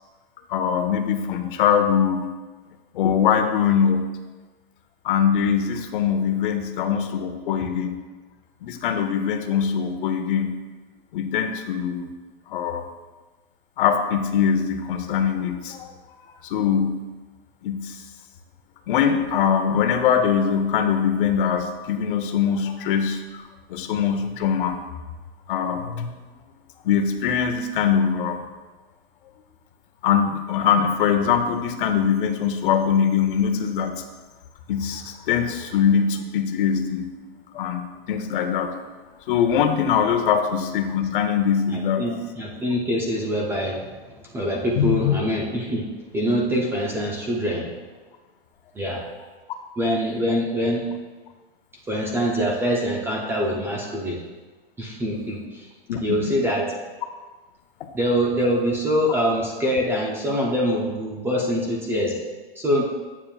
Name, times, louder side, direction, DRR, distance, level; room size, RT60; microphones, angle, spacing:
voice 1, 0.5-2.3 2.9-4.1 5.0-8.0 8.6-10.5 11.1-12.1 12.5-12.8 13.8-15.9 16.3-17.0 17.6-18.0 18.9-23.4 23.7-24.8 25.5-26.2 26.8-28.4 30.0-34.0 34.7-37.1 37.5-38.7 39.3-42.0 44.7-45.1 55.9-56.3, left 7 dB, 60° left, 7 dB, 0.8 m, -22 dB
voice 2, 41.7-43.8 44.3-45.9 46.1-47.7 48.7-49.0 49.8-50.9 51.9-54.2 54.8-55.7 56.0-56.7 57.9-62.2 62.6-62.9, equal, 10° right, -2 dB, 0.4 m, -24 dB
9.0 x 7.2 x 2.4 m, 1.3 s
hypercardioid pair, 150°, 31 cm